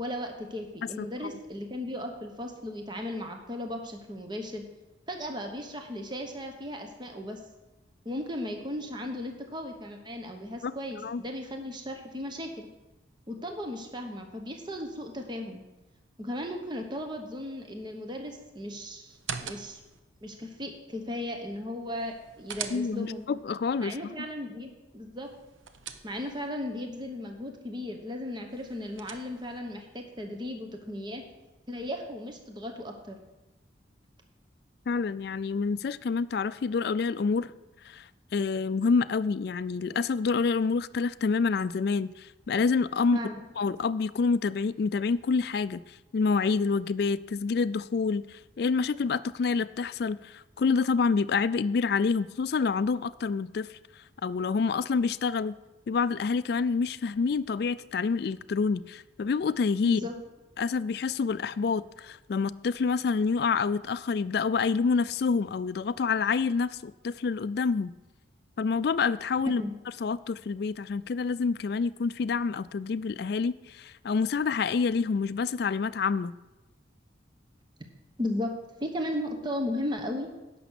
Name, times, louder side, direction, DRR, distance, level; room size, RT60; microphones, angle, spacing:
voice 1, 0.0-4.6 5.1-7.4 8.0-12.7 13.3-15.6 16.2-19.8 20.2-23.3 23.8-25.3 26.0-31.2 31.7-33.2 43.1-43.4 59.8-60.1 69.6-69.7 78.2-80.3, left 1 dB, 25° right, 4 dB, 1.0 m, -36 dB
voice 2, 1.0-1.4 10.6-11.2 22.7-23.9 34.9-37.5 37.8-43.2 43.6-53.8 54.2-55.6 55.9-60.0 60.6-67.9 68.6-69.6 70.0-76.3, left 5 dB, 55° left, 14 dB, 0.3 m, -27 dB
sound 1, 19.1-20.0 22.0-23.3 25.2-26.5 28.5-29.6, right 7 dB, 85° right, 0.8 m, -42 dB
11.0 x 6.1 x 8.3 m, 1.1 s
head